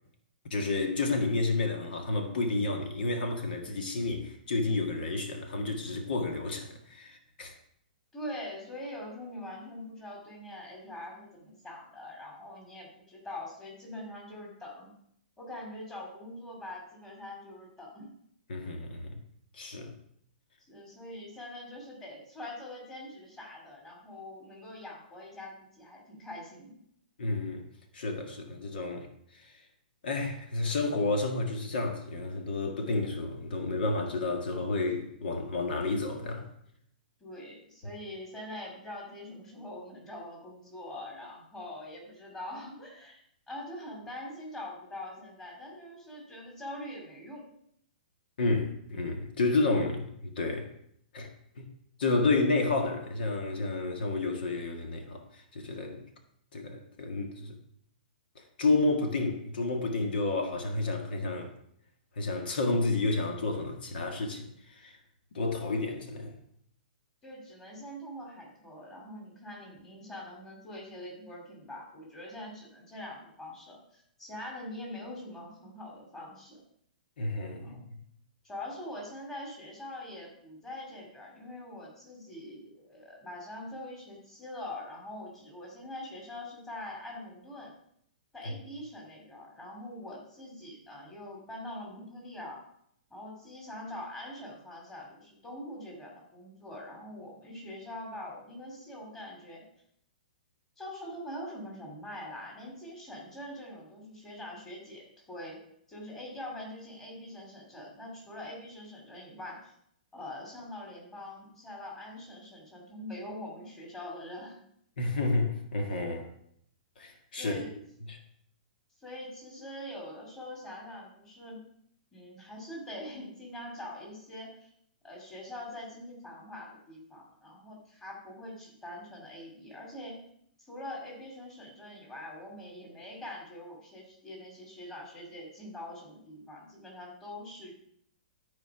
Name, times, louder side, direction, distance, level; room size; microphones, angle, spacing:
voice 1, 0.5-7.5 18.5-19.2 19.5-19.9 27.2-27.6 27.9-29.1 29.3-29.5 30.0-36.5 48.4-50.7 51.1-51.3 51.6-51.7 52.0-56.0 56.5-57.6 58.3-61.5 62.2-65.0 65.3-66.3 77.2-77.8 115.0-116.3 117.0-117.5 118.0-118.2, left 3 dB, 75° left, 1.7 m, -30 dB
voice 2, 8.1-14.9 15.4-18.1 20.6-26.8 37.2-43.2 43.5-47.4 67.2-76.6 77.6-77.9 78.4-87.7 88.3-92.6 93.1-99.6 100.8-105.6 105.9-109.7 110.1-114.6 117.4-117.8 119.0-121.6 122.1-124.7 125.0-130.2 130.6-137.7, left 1 dB, 10° left, 2.4 m, -43 dB
13.0 x 4.5 x 5.8 m
hypercardioid pair, 155°, 5 cm